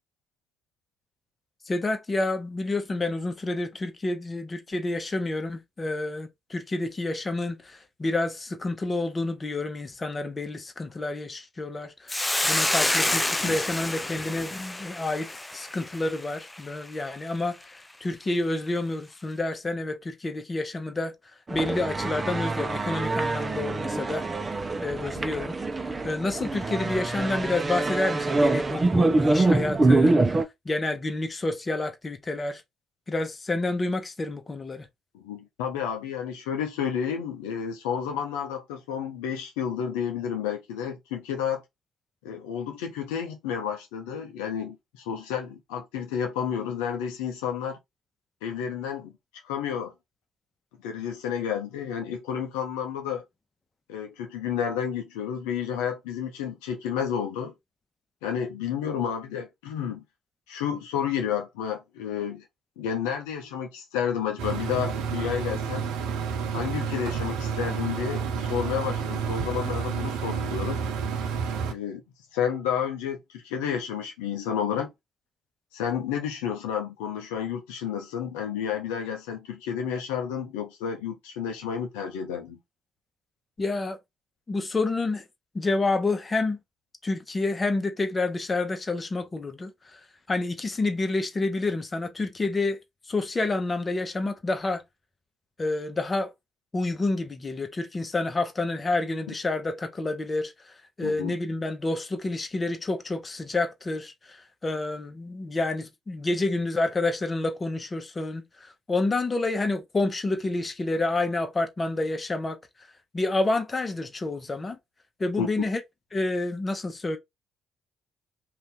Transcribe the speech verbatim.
Sedat, ya biliyorsun ben uzun süredir Türkiye'de Türkiye'de yaşamıyorum. Ee, Türkiye'deki yaşamın biraz sıkıntılı olduğunu duyuyorum. İnsanların belli sıkıntılar yaşıyorlar. Bunun karşılık yurt dışında yaşamanın da kendine ait sıkıntıları var. Ee, Yani ama Türkiye'yi özlüyor musun dersen, evet, Türkiye'deki yaşamı da belli açılardan özlüyorum. Ekonomik anlamda olmasa da e, özlüyorum. Ee, Nasıl, Türkiye'de bir yaşamdan biraz bahseder misin? Alors, Gene dites-moi, okul, nous iş allons aujourd'hui hayatı, la chambre. genel günlük sosyal aktiviteler. Biraz senden duymak isterim bu konuları. Tabii abi, yani şöyle söyleyeyim, e, son zamanlarda, hatta son beş yıldır diyebilirim belki de, Türkiye'de hayat e, oldukça kötüye gitmeye başladı. Yani sosyal aktivite yapamıyoruz. Neredeyse insanlar evlerinden çıkamıyor derecesine geldi. Yani ekonomik anlamda da e, kötü günlerden geçiyoruz ve iyice hayat bizim için çekilmez oldu. Yani bilmiyorum abi de şu soru geliyor aklıma. E, yani nerede yaşamak isterdim acaba? Bir daha dünyaya gelsem hangi ülkede yaşamak isterdim diye sormaya başladım. O zamanlarda bunu sorguluyorum. E, sen daha önce Türkiye'de yaşamış bir insan olarak sen ne düşünüyorsun abi bu konuda? Şu an yurt dışındasın. Hani dünyaya bir daha gelsen Türkiye'de mi yaşardın yoksa yurt dışında yaşamayı mı tercih ederdin? Ya, bu sorunun cevabı hem Türkiye hem de tekrar dışarıda çalışmak olurdu. Hani ikisini birleştirebilirim sana. Türkiye'de sosyal anlamda yaşamak daha e, daha uygun gibi geliyor. Türk insanı haftanın her günü dışarıda takılabilir. Hı E, hı. Ne bileyim ben, dostluk ilişkileri çok çok sıcaktır. E, Yani gece gündüz arkadaşlarınla konuşursun. Ondan dolayı hani komşuluk ilişkileri, aynı apartmanda yaşamak bir avantajdır çoğu zaman. Ve Hı bu beni hı. hep, e, nasıl söyleyeyim,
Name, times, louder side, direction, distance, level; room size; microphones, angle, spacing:
voice 1, 1.7-21.1 21.5-24.2 24.8-25.6 26.0-30.2 30.6-32.6 33.1-34.9 83.6-84.0 84.5-85.2 85.5-86.6 87.0-90.0 90.3-92.8 93.1-94.8 95.6-96.3 96.7-112.6 113.1-114.8 115.2-115.8 116.1-117.2, left 2 dB, 30° left, 0.8 m, -29 dB
Hiss, 12.1-16.6, left 1 dB, 15° left, 0.4 m, -28 dB
sound 1, 21.5-30.4, right 2 dB, 30° right, 0.6 m, -25 dB
voice 2, 35.1-41.6 42.2-47.8 48.4-49.1 49.4-49.9 50.8-53.2 53.9-57.5 58.2-60.0 60.5-62.4 62.8-65.9 66.5-70.8 71.7-72.0 72.3-74.9 75.7-82.6 101.0-101.4 115.4-115.5, left 8 dB, 85° left, 0.6 m, -31 dB
sound 2, 64.4-71.7, right 6 dB, 80° right, 0.5 m, -30 dB
2.7 x 2.4 x 3.5 m
hypercardioid pair, 50°, 0 cm